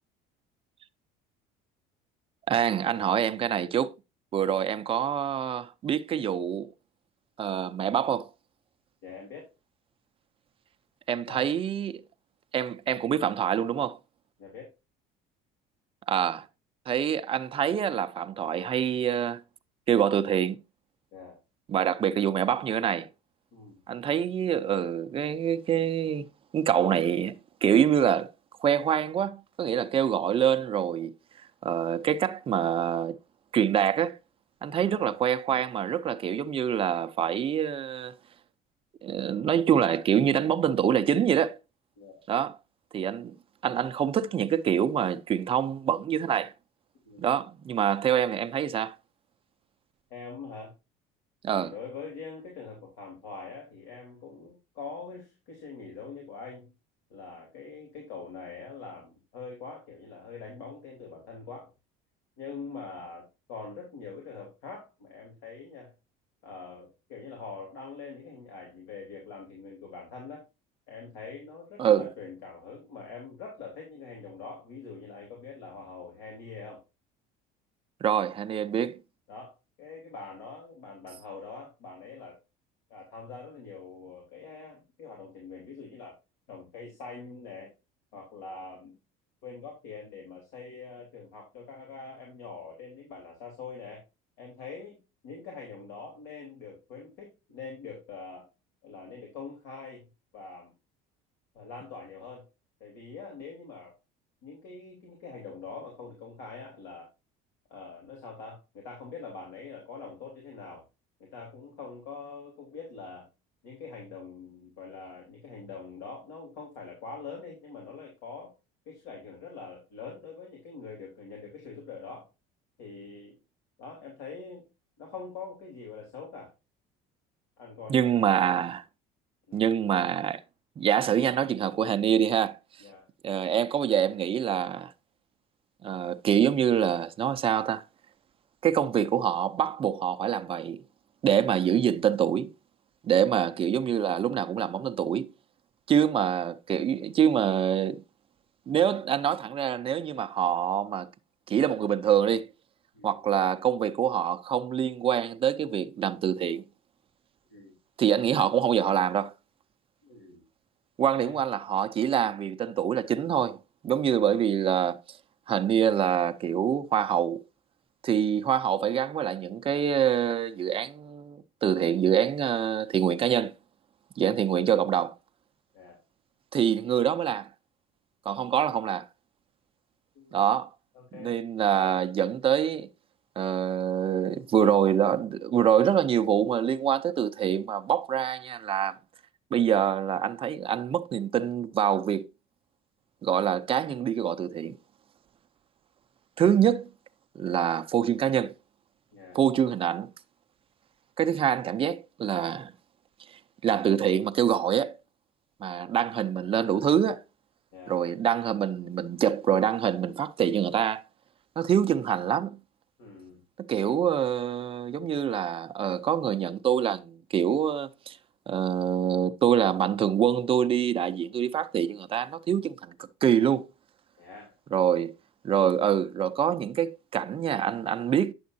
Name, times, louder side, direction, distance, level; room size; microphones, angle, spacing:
voice 1, 2.5-3.9 4.3-6.7 7.4-8.3 11.1-12.0 12.5-14.0 16.1-16.5 16.9-19.4 19.9-20.6 21.7-23.1 23.9-26.3 26.5-28.3 28.6-31.1 31.6-33.2 33.5-34.2 34.6-38.1 39.0-41.6 42.3-42.6 42.9-43.3 43.6-46.5 47.2-48.9 51.4-51.7 71.8-72.1 78.0-79.0 127.9-128.8 129.5-130.4 130.8-132.6 133.2-134.9 135.8-137.8 138.6-140.8 141.2-142.5 143.0-145.3 145.9-148.0 148.7-151.1 151.5-152.5 153.0-156.6 158.0-159.3 161.0-165.0 165.5-167.4 168.0-173.5 174.2-175.1 176.5-177.5 178.3-179.1 180.3-180.7 181.1-182.9 183.4-189.0 189.5-192.3 193.2-194.8 196.4-196.9 197.3-198.5 199.3-200.1 201.2-202.7 203.3-205.0 205.6-207.2 207.9-211.0 211.6-212.6 213.6-218.2 218.5-223.7 224.7-225.1 225.4-228.3, right 9 dB, 30° right, 0.5 m, -25 dB
voice 2, 9.0-9.5 11.3-11.5 14.4-14.7 21.1-21.4 23.5-23.8 34.9-35.1 42.0-42.2 47.0-47.3 50.1-50.7 51.5-56.7 57.1-61.7 62.4-65.9 66.4-70.4 70.9-76.8 79.3-82.4 82.9-86.1 86.5-87.7 88.1-88.9 89.4-94.0 94.4-98.5 98.8-100.1 100.3-100.7 101.5-102.4 102.8-103.9 104.4-107.1 107.7-110.8 111.2-113.3 113.6-118.5 118.9-122.3 122.8-123.4 123.8-124.6 125.0-126.5 127.6-128.5 129.5-129.6 132.8-133.1 143.3-143.6 152.9-153.2 157.5-157.7 160.0-160.4 161.1-161.4 164.2-164.4 175.7-176.0 180.2-180.4 180.9-181.3 199.1-199.4 207.7-208.1 213.0-213.4 224.2-224.5, left 4 dB, 85° left, 3.7 m, -44 dB
9.4 x 7.1 x 2.7 m
cardioid pair, 135°, 18 cm